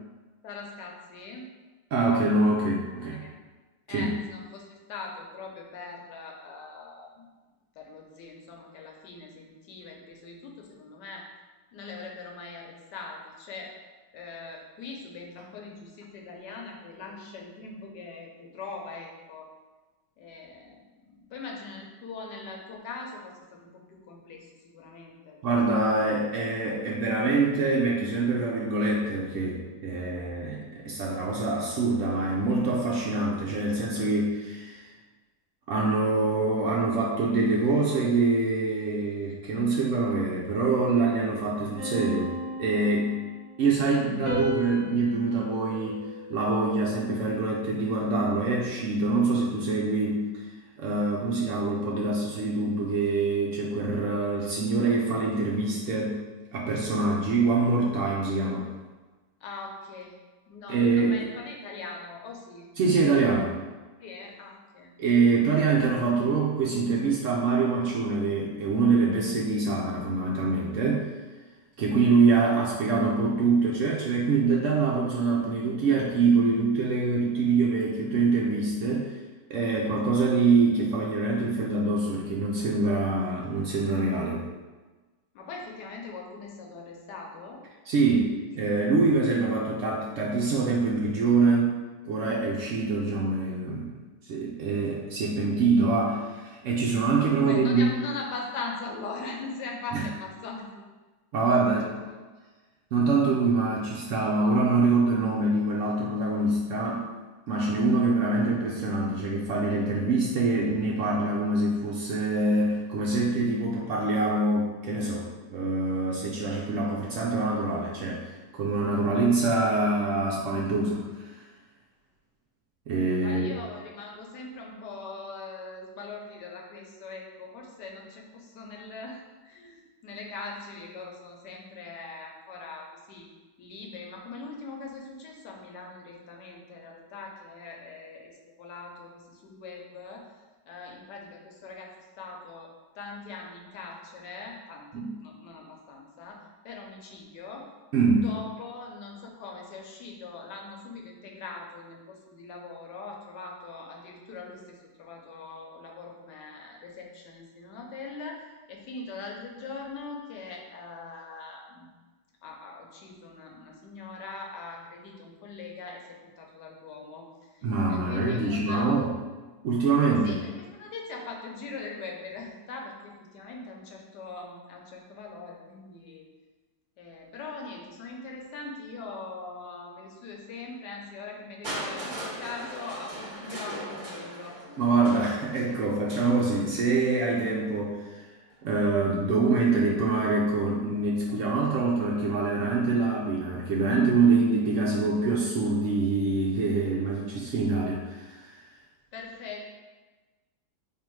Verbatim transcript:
Sarascazzi? Ah, ok, allora ok, ok. Eh, Sì. se non fosse stato proprio per, ehm, per lo zio, insomma, che alla fine sentiva il peso di tutto, secondo me non li avrebbero mai arrestati. Cioè, eh, qui subentra un po' di giustizia italiana che lascia il tempo che, che trova, ecco. Eh, poi immagino nel tuo, nel tuo caso fosse stato un po' più complesso sicuramente, perché Guarda, è, è- è veramente, metto sempre tra virgolette perché eh, è stata una cosa assurda, ma è molto affascinante, cioè nel senso che hanno, hanno fatto delle cose che, che non sembrano vere, però la- le hanno fatte sul serio. E io sai da dove mi è venuta poi la voglia, sempre fra virgolette, di guardarlo? È uscito, non so se tu segui, eh, come si chiama quel podcast su YouTube, che c'è quel il signore che fa le interviste a personaggi, One More Time si chiama. ah, ok. No, non, ma, E, ma è italiano, o sì? sì, sì, è italiano. Sì, eh? Ah, ok. E praticamente hanno fatto proprio questa intervista a Mario Maccione, che è uno delle bestie di Satana fondamentalmente, che quindi lui ha, ha spiegato un po' tutto, eccetera, eccetera, e quindi da, da là poi sono andati a prendere tutti gli articoli, tutte le- tutti i video vecchi, tutte le interviste, è qualcosa di, che fa venire veramente il freddo addosso perché non sembra, non sembra reale. Ma poi effettivamente qualcuno è stato arrestato? Sì, eh, lui per esempio ha fatto ta- tantissimo tempo in prigione, ora è uscito, diciamo, e- si, è, si è pentito, va. E ci sono anche proprio Beh, non, degli... non abbastanza allora, se ha fatto è passato. Ma guarda, non tanto lui, ma ci stava, ora non ricordo il nome di quell'altro protagonista, ma ce n'è uno che è veramente impressionante, cioè che fa delle interviste che ne parla come se fosse, come se che tipo parliamo, che ne so, eh, se ci lascia più l'acqua frizzante o la naturale, cioè con una naturalezza spaventosa. Ma E io rimango sempre un po' eh, sbalordita da questo, ecco, forse non c'è posto nel- nelle carceri e loro sono sempre ancora così liberi, ma come l'ultimo caso è successo a Milano direttamente, in realtà, che è, è spopolato così sul web, eh, in pratica questo ragazzo è stato tanti anni in carcere, tanti, no- non abbastanza, per omicidio. mm, Dopo, non so come, sia uscito, l'hanno subito integrato nel posto di lavoro, ha trovato, addirittura lui stesso ha trovato lavoro come receptionist in un hotel, è finito l'altro giorno che eh, ha, ha ucciso una, una signora, ha aggredito un collega e si è buttato dall'uomo. E mamma mia, che quindi dici? Ma un... mo? Sì, Ultimamente? questa notizia ha fatto il giro del web in realtà perché effettivamente ha un certo, ha un certo valore, quindi... Eh, però niente, sono interessanti, io me li studio sempre, anzi ora che mi hai detto dell'altro caso approfitterò anche di quello. Ma guarda, ecco, facciamo così, se hai tempo, eh, documentati e poi magari ecco, ne discutiamo un'altra volta perché vale veramente la pena, perché è veramente uno dei, dei casi proprio più assurdi che mai successo in Italia. Perfetto.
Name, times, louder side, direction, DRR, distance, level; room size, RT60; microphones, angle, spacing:
voice 1, 0.4-1.5 3.0-3.3 3.9-7.2 7.8-11.3 11.7-13.7 14.1-19.5 20.2-25.4 25.7-26.1 59.4-60.2 60.5-62.7 64.0-65.0 85.3-87.6 97.4-100.9 101.7-102.2 123.2-133.3 133.6-140.3 140.7-142.7 142.9-144.9 145.2-147.7 148.1-161.9 162.4-169.0 170.1-176.3 177.0-184.6 199.1-199.6, left 4 dB, 75° left, 0 dB, 1.3 m, -41 dB
voice 2, 1.9-3.2 3.9-4.1 25.4-34.8 35.7-42.3 42.6-43.1 43.6-46.0 46.3-50.5 50.8-56.2 56.5-58.7 60.7-61.2 62.8-63.6 65.0-71.1 71.8-79.2 79.5-84.5 87.9-91.8 92.1-93.9 94.3-97.9 99.9-100.0 101.3-101.9 102.9-107.0 107.5-121.4 122.9-123.5 144.9-145.1 147.9-148.3 167.6-169.1 169.6-170.4 184.8-188.2 188.6-198.6, right 3 dB, 90° right, -3 dB, 0.6 m, -25 dB
sound 1, 41.8-43.5 44.3-46.9, left 1 dB, 15° left, 0.7 m, -36 dB
Crushing, 181.6-187.5 188.5-188.6, equal, 35° right, 1.1 m, -39 dB
3.5 x 2.4 x 4.5 m, 1.3 s
omnidirectional pair, 1.9 m